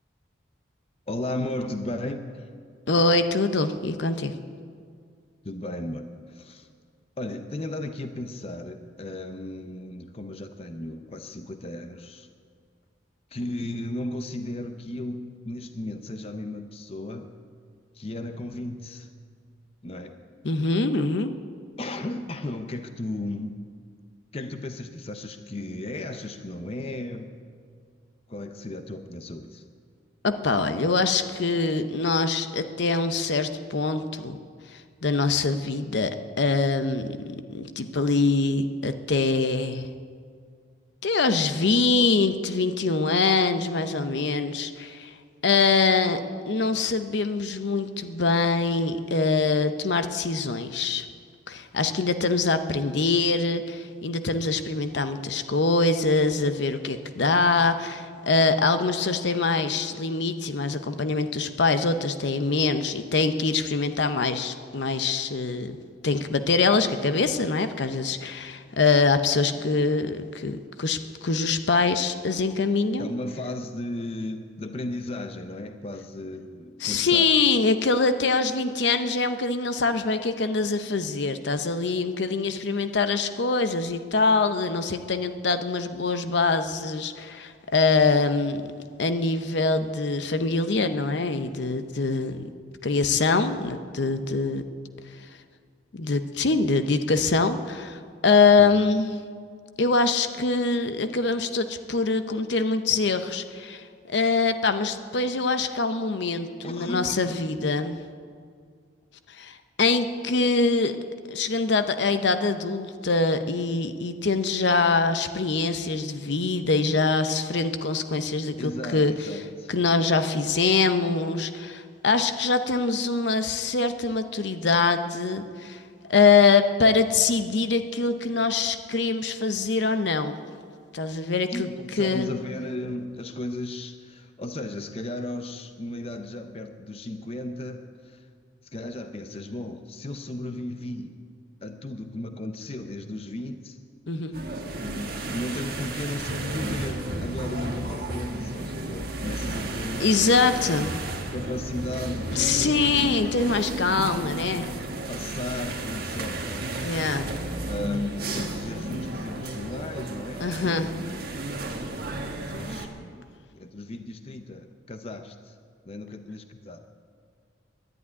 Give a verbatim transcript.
Olá, amor, tudo bem? Oi, tudo? E contigo? Tudo bem, amor. Olha, tenho andado aqui a pensar, hum, como eu já tenho quase cinquenta anos, que não considero que eu, neste momento, seja a mesma pessoa que era com vinte, não é? Uhum, uhum. O que é que tu, o que é que tu pensas disso? Achas que é? Achas que não é? Qual é que seria a tua opinião sobre isso? Opa, olha, eu acho que nós, até um certo ponto da nossa vida, hum, tipo ali até, até aos vinte, vinte e um anos, mais ou menos, ah, não sabemos muito bem, ah, tomar decisões. Acho que ainda estamos a aprender, ainda estamos a experimentar muitas coisas, a ver o que é que dá. Uh, algumas pessoas têm mais limites e mais acompanhamento dos pais, outras têm menos e têm que ir experimentar mais, mais uh, têm que bater elas com a cabeça, não é? Porque às vezes uh, há pessoas que, que, cujos, cujos pais as É encaminham. uma fase de, de aprendizagem, não é? Quase necessária. Sim, aquele até aos vinte anos é um bocadinho, não sabes bem o que é que andas a fazer. Estás ali um bocadinho a experimentar as coisas e tal, a não sei que tenha-te dado umas boas bases, ahm, a nível de família, não é? E de, de- de criação, de, de, de- sim, de, de educação. Ahm, eu acho que acabamos todos por cometer muitos erros. Ah, pá, mas depois eu acho que há um momento na nossa vida em que, chegando à, à idade adulta e, e tendo já experiências de vida e já sofrendo consequências daquilo Exato, que, exato. que nós já fizemos, acho que já temos uma certa maturidade, ah, para decidir aquilo que nós queremos fazer ou não. Estás a ver aquilo Sim, começámos a que. ver eh, as coisas, ou seja, se calhar aos, numa idade já perto dos cinquenta, se calhar já pensas, bom, se eu sobrevivi a tudo o que me aconteceu desde os vinte, não tenho por que não sobreviver agora daqui para a frente, ou seja, começas a ter mais Exato. capacidade de Sim, tem mais calma, né? passar por certas, Yeah. ah, por certos desafios profissionais, não é? Por exemplo, tu tens entre os vinte e os trinta, casaste, não é? Nunca te tinhas casado.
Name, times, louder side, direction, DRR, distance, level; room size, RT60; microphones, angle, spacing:
voice 1, 1.1-2.5 5.4-6.7 7.2-12.3 13.3-17.3 17.9-19.1 19.8-20.2 21.8-23.6 24.3-27.4 28.3-29.6 69.5-69.8 73.0-77.3 98.6-98.8 106.6-107.5 118.6-119.7 131.5-138.3 138.6-141.2 141.6-143.8 145.3-150.4 151.3-152.8 154.2-157.0 157.5-160.9 161.5-161.7 162.0-162.1 162.4-165.5 165.8-166.8, left 1 dB, 30° left, 8 dB, 0.6 m, -35 dB
voice 2, 2.9-4.3 20.4-21.3 30.2-34.4 34.7-39.9 41.0-45.1 45.4-46.2 46.5-51.0 51.5-65.8 66.0-73.1 76.8-88.6 89.0-92.4 92.8-94.6 95.9-99.1 99.8-108.0 109.3-110.9 111.3-119.1 119.7-130.4 130.9-131.7 132.0-132.3 144.1-144.3 150.0-150.9 152.3-154.7 156.8-157.3 160.4-160.9, left 4 dB, 65° left, 9 dB, 0.7 m, -24 dB
sound 1, 144.3-162.9, right 1 dB, 50° right, 1.4 m, -33 dB
11.0 x 11.0 x 9.5 m, 2.1 s
head